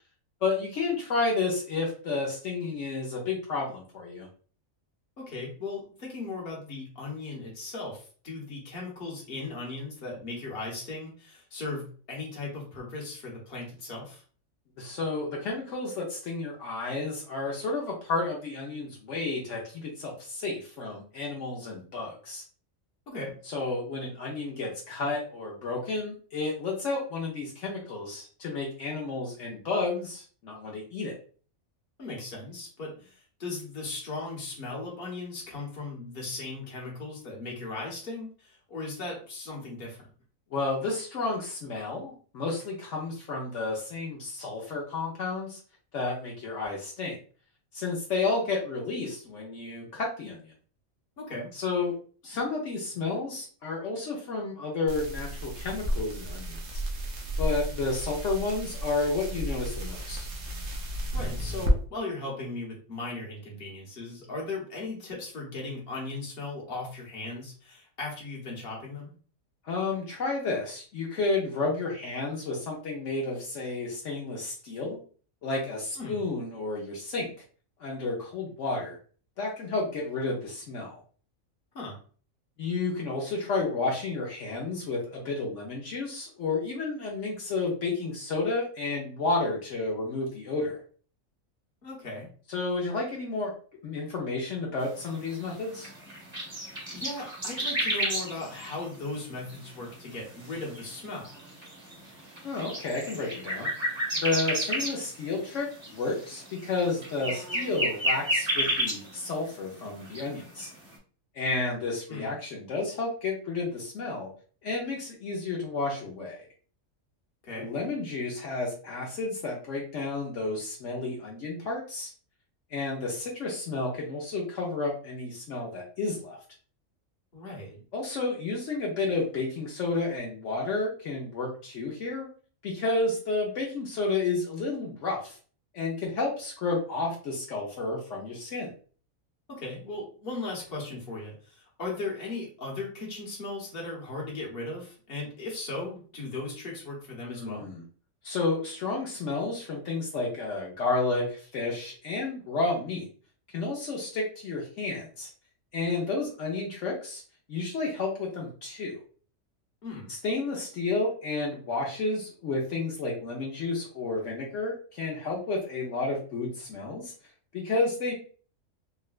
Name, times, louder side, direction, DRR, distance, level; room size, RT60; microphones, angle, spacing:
voice 1, 0.4-4.3 14.8-22.4 23.5-31.1 40.5-45.6 45.9-47.2 47.7-50.5 51.5-51.9 52.2-56.8 57.4-60.3 69.6-75.0 75.4-77.3 77.8-79.0 79.4-81.0 82.6-90.8 92.5-93.5 93.8-95.9 102.4-103.7 104.1-110.7 111.3-114.3 114.6-116.4 117.6-122.1 122.7-126.4 127.9-132.3 132.6-135.4 135.7-138.7 147.3-147.8 148.2-153.1 153.5-155.3 155.7-157.2 157.5-159.0 160.1-167.1 167.5-168.1, left 3 dB, 65° left, -2 dB, 1.0 m, -31 dB
voice 2, 5.2-14.2 23.1-23.4 32.0-40.1 51.2-51.5 61.1-69.1 76.0-76.2 81.7-82.0 91.8-92.3 96.9-101.4 112.1-112.3 117.4-117.7 127.3-127.8 139.5-147.7 159.8-160.1, left 3 dB, 45° left, -3 dB, 1.3 m, -37 dB
sound 1, 54.9-61.7, equal, 60° right, 0.9 m, -32 dB
sound 2, 94.9-109.5 109.8-110.7, right 1 dB, 25° right, 0.9 m, -32 dB
3.8 x 2.2 x 2.4 m, 0.41 s
omnidirectional pair, 1.4 m